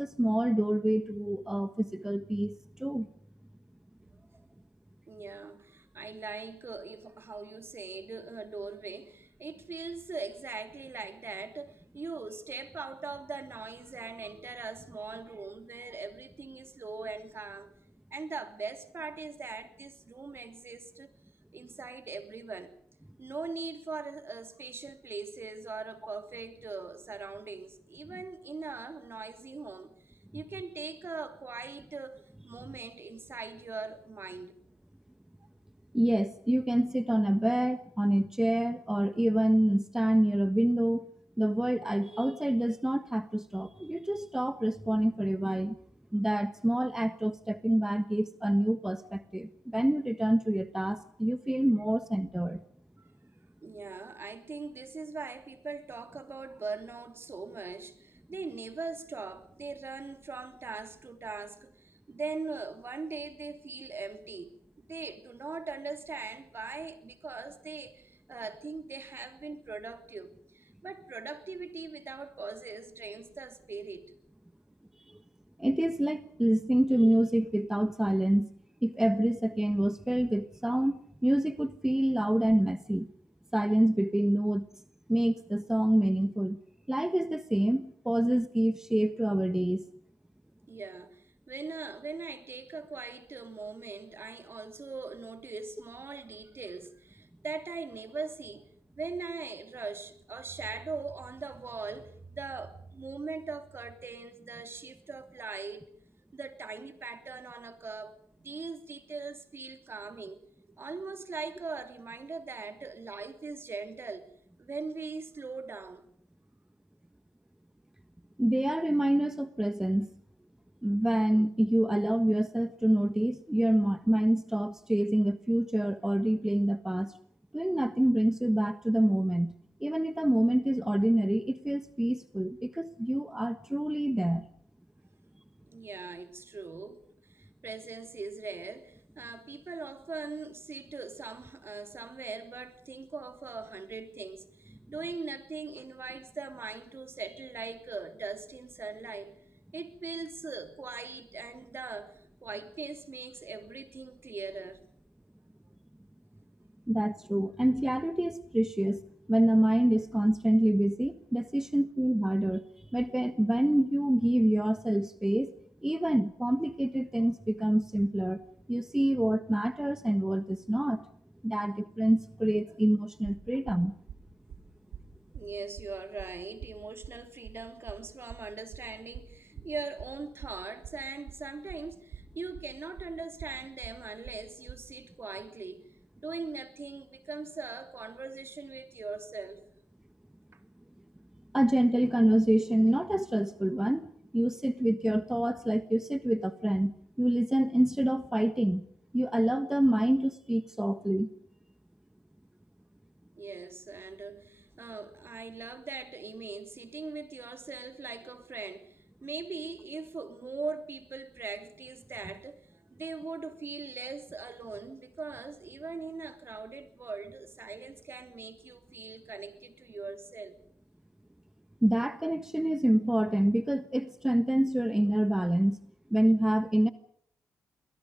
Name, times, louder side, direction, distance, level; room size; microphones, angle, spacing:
voice 1, 0.0-3.1 35.9-41.1 41.4-45.8 46.1-52.6 75.6-78.5 78.8-83.1 83.5-84.7 85.1-86.6 86.9-89.9 118.4-120.1 120.8-127.1 127.5-129.5 129.8-134.5 156.9-159.0 159.3-162.6 162.9-165.5 165.8-168.4 168.7-171.0 171.4-173.9 191.5-194.1 194.3-196.9 197.2-198.8 199.1-201.3 221.8-225.8 226.1-226.9, right 1 dB, 10° right, 1.4 m, -27 dB
voice 2, 5.1-17.7 18.1-21.1 21.5-22.7 23.2-34.6 53.0-53.1 53.6-64.5 64.8-74.1 90.7-105.8 106.3-110.4 110.7-114.3 114.6-116.1 135.7-149.4 149.7-154.8 175.3-189.6 203.4-220.6, right 4 dB, 40° right, 3.1 m, -41 dB
Real heartbeat sound fastest, 173.2-184.9, right 8 dB, 75° right, 3.8 m, -46 dB
28.5 x 22.0 x 5.3 m
supercardioid pair, 60°, 6 cm